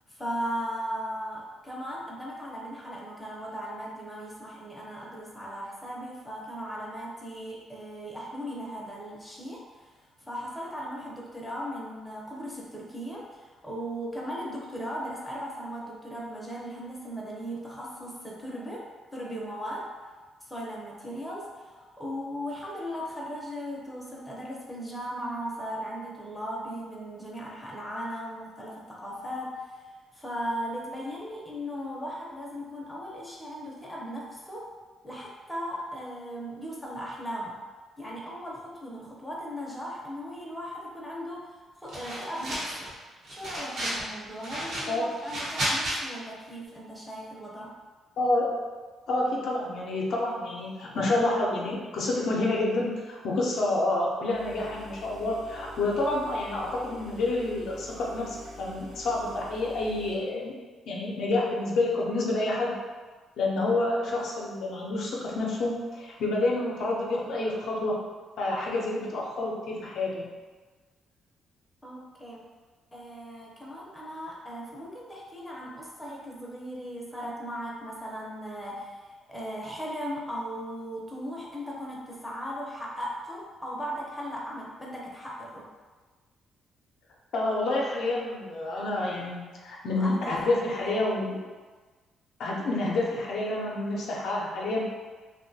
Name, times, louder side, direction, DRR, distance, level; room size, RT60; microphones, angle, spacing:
voice 1, 0.1-18.9 19.1-19.9 20.4-29.8 30.1-34.6 35.0-37.6 38.0-41.5 41.8-42.9 43.3-47.7 71.8-72.4 72.9-85.7 90.0-91.1, equal, 5° left, -4 dB, 0.6 m, -37 dB
sound 1, 41.9-42.9 43.2-44.0 44.4-45.9, right 1 dB, 70° right, 1.0 m, -32 dB
voice 2, 48.2-48.7 49.1-60.6 60.9-62.8 63.4-68.0 68.4-70.3 87.3-91.4 92.4-94.9, left 2 dB, 70° left, -3 dB, 0.5 m, -28 dB
sound 2, 54.3-60.3, left 1 dB, 85° right, 0.5 m, -46 dB
2.6 x 2.2 x 2.6 m, 1.4 s
cardioid pair, 90°, 0 cm